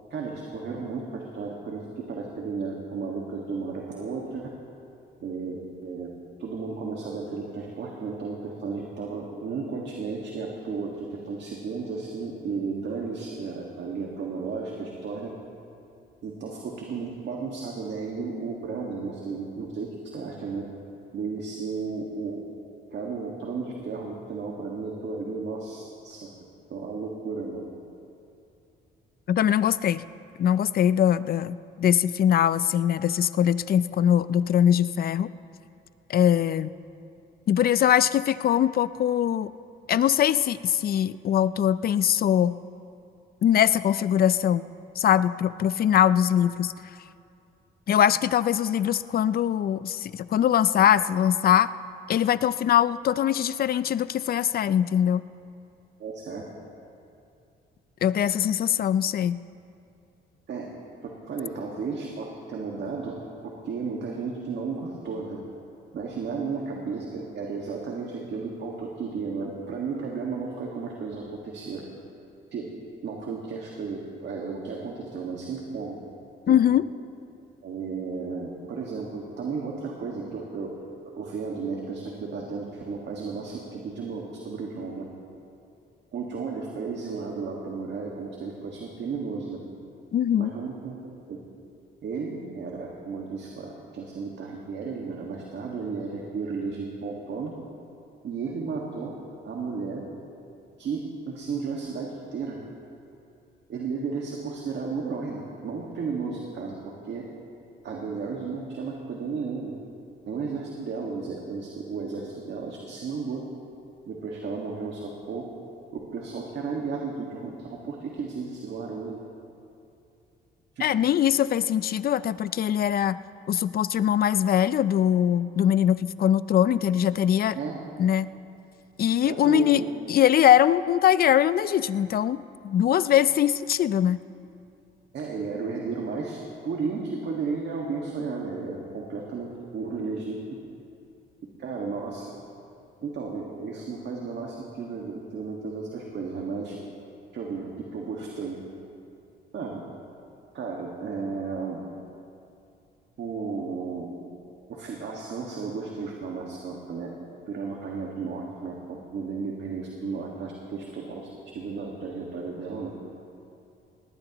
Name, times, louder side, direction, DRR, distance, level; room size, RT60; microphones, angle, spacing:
voice 1, 0.1-1.8 2.1-4.4 5.2-6.1 6.4-15.3 16.2-20.6 21.1-22.4 22.9-26.3 26.7-27.6 56.0-56.4 60.5-60.7 61.0-63.1 63.6-65.4 65.9-71.8 72.5-72.7 73.0-75.9 76.5-76.6 77.6-80.7 81.1-85.0 86.1-89.6 90.4-90.9 91.3-91.4 92.0-97.5 98.2-99.1 99.4-100.0 100.8-102.6 103.7-107.2 107.8-109.7 110.3-113.4 114.1-115.4 115.9-119.2 120.7-120.8 127.5-127.8 129.2-129.9 135.1-136.4 136.6-140.4 141.6-142.3 143.0-146.7 147.3-148.5 149.5-149.8 150.5-151.8 153.2-154.1 154.7-157.1 157.5-162.9, right 4 dB, 60° right, -1 dB, 1.8 m, -33 dB
voice 2, 29.3-30.0 30.4-35.3 36.1-36.7 37.5-39.5 39.9-42.6 43.4-44.7 45.0-46.7 47.9-51.7 52.1-55.2 58.0-59.4 76.5-76.9 90.1-90.5 120.8-123.2 123.5-127.6 128.0-128.3 129.0-132.4 132.6-134.2, left 10 dB, 50° left, 16 dB, 0.4 m, -22 dB
19.5 x 18.5 x 3.0 m, 2.6 s
cardioid pair, 90°, 20 cm